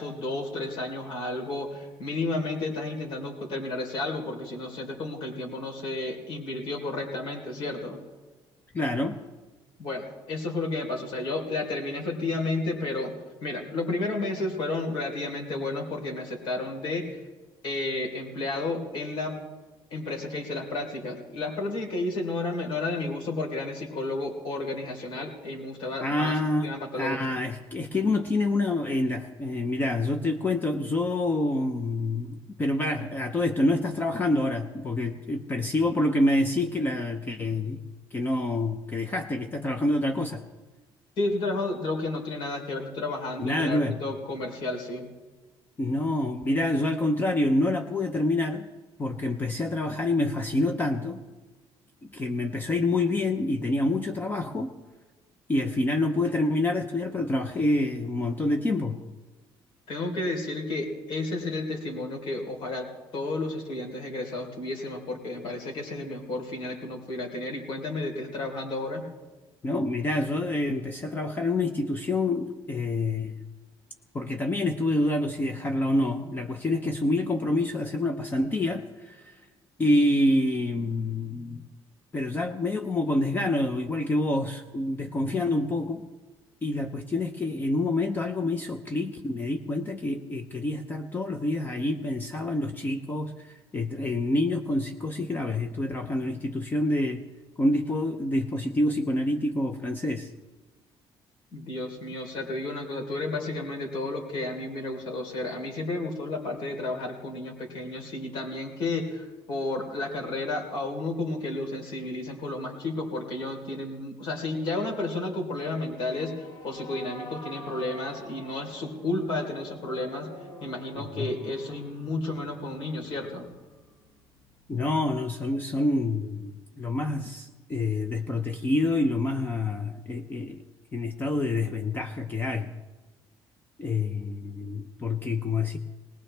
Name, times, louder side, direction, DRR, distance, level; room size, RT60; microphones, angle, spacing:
voice 1, 0.0-8.0 9.8-13.1 13.4-17.3 17.6-19.4 19.9-27.2 41.2-45.1 59.9-62.9 63.1-69.0 101.5-120.3 120.6-123.5, left 2 dB, 60° left, 2 dB, 3.7 m, -32 dB
voice 2, 8.7-9.2 26.0-26.7 27.0-37.8 38.1-40.4 43.4-44.0 45.8-48.7 49.0-51.2 52.0-54.7 55.5-59.0 69.6-73.4 74.1-79.4 79.8-81.6 82.1-86.0 86.6-97.2 97.6-100.3 121.0-121.3 124.7-130.6 130.9-132.7 133.8-135.8, left 2 dB, 20° left, 6 dB, 0.7 m, -27 dB
sound 1, 115.6-124.9, left 1 dB, 80° left, 4.6 m, -47 dB
21.0 x 19.5 x 3.4 m, 1.2 s
cardioid pair, 170°, 10 cm